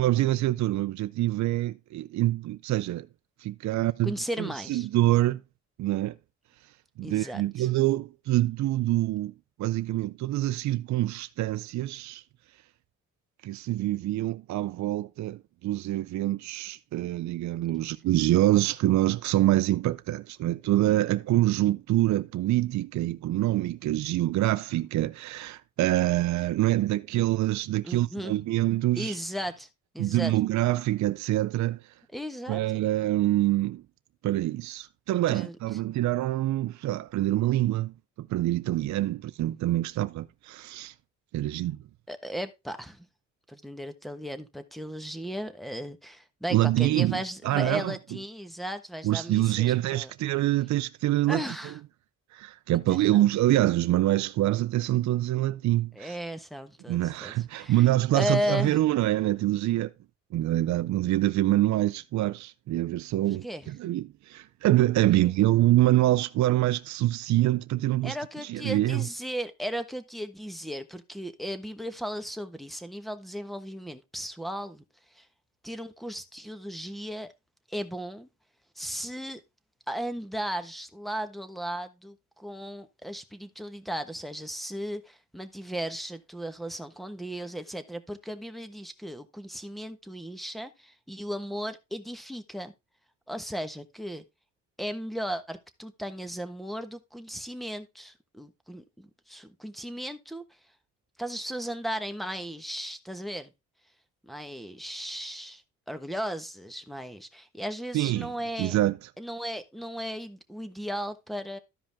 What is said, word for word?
O objetivo não é ser ator, o meu objetivo é, ou seja, ficar conhecer mais, conhecedor, não é? De, de, todo, de tudo, basicamente, todas as circunstâncias que se viviam à volta dos eventos, uh, digamos, religiosos que, nós, que são mais impactantes, não é? Toda a conjuntura política, económica, geográfica, uh, não é? Daqueles, daqueles uhum. momentos Exato. Exato. demográficos, etcétera, Exato. Para, um, para isso. Também uh, estava a tirar um, sei lá, aprender uma língua, aprender italiano, por exemplo, também gostava. Era giro. Epá, aprender italiano para teologia, uh, bem, latim. Qualquer dia vais, ah, é latim, exato, vais dar teologia tens que ter, tens que ter latim. Que é para ler, os, aliás, os manuais escolares até são todos em latim. É, são todos. Não. todos. Manuais escolares só devia haver um, não é? Na teologia não devia de haver manuais escolares, devia haver só um. Porquê? A, a Bíblia é um manual escolar mais que suficiente para ter um curso. Era o que eu te ia dizer, era o que eu te ia dizer, porque a Bíblia fala sobre isso. A nível de desenvolvimento pessoal, ter um curso de teologia é bom se andares lado a lado com a espiritualidade, ou seja, se mantiveres a tua relação com Deus, etcétera. Porque a Bíblia diz que o conhecimento incha e o amor edifica. Ou seja, que é melhor que tu tenhas amor do que conhecimento. O conhecimento faz as pessoas andarem mais, estás a ver? Mais orgulhosas, mais... E às vezes Sim, não é, exato. não é, não é o ideal para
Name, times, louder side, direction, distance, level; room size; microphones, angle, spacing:
voice 1, 0.0-3.1 3.4-4.1 4.4-5.4 5.8-6.2 7.0-9.3 9.6-12.2 13.4-29.1 30.0-31.8 32.5-33.8 34.2-40.9 41.3-41.8 46.5-47.9 49.0-51.4 52.3-56.2 56.9-59.9 60.3-68.2 68.4-69.1 107.9-108.3 108.6-109.0, right 15 dB, 65° right, 0.5 m, -25 dB
voice 2, 4.0-4.9 7.0-7.7 27.8-28.4 29.0-29.7 29.9-30.3 32.1-32.8 35.3-35.6 35.9-36.0 42.1-43.1 43.5-50.1 51.3-51.8 52.9-53.2 55.9-58.8 63.3-63.7 68.0-74.8 75.1-75.3 75.6-77.3 77.7-78.3 78.8-79.4 79.9-92.7 93.3-94.2 94.8-100.4 101.2-103.5 104.2-108.8 109.2-111.6, equal, ahead, 1.3 m, -36 dB
13.0 x 5.1 x 3.5 m
cardioid pair, 90°, 30 cm